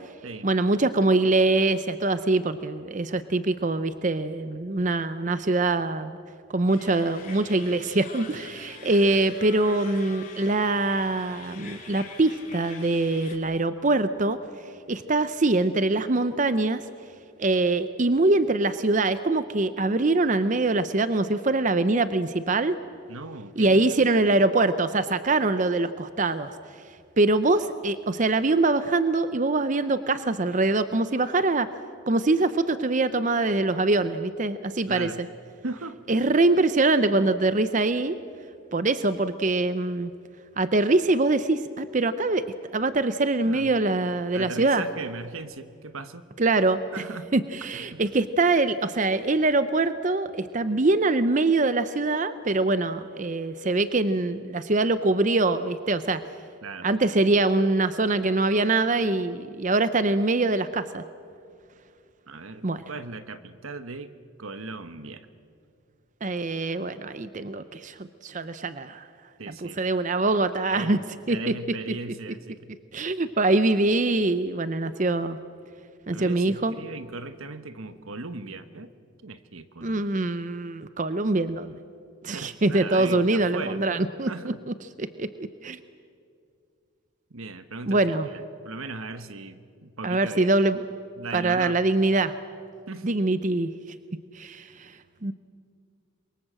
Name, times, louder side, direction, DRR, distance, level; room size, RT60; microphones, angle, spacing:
voice 1, 0.4-6.2 6.5-14.4 14.9-16.8 17.4-22.8 23.6-26.5 27.2-31.7 32.1-35.1 36.1-38.2 38.7-40.1 40.6-44.8 46.4-46.8 47.3-56.2 56.8-61.0 62.6-62.8 66.2-69.1 69.5-71.0 71.3-71.5 72.9-75.4 76.1-76.7 79.8-81.8 82.2-84.3 85.0-85.8 87.9-88.3 90.0-90.8 91.3-92.3 93.0-93.7 94.3-95.3, right 2 dB, 35° right, 12 dB, 0.6 m, -23 dB
sound 1, 6.7-13.4, left 5 dB, 40° left, 3.4 m, -44 dB
voice 2, 23.1-24.0 34.9-35.2 35.6-36.0 43.4-43.7 44.3-46.3 46.9-47.3 47.7-48.0 56.6-56.9 62.3-65.3 69.4-69.8 70.6-72.7 76.1-78.9 79.2-80.1 82.3-83.8 84.3-84.6 87.3-90.5 91.2-91.8 92.9-93.1, right 3 dB, 80° right, 11 dB, 1.2 m, -38 dB
27.5 x 23.0 x 7.6 m, 2.4 s
head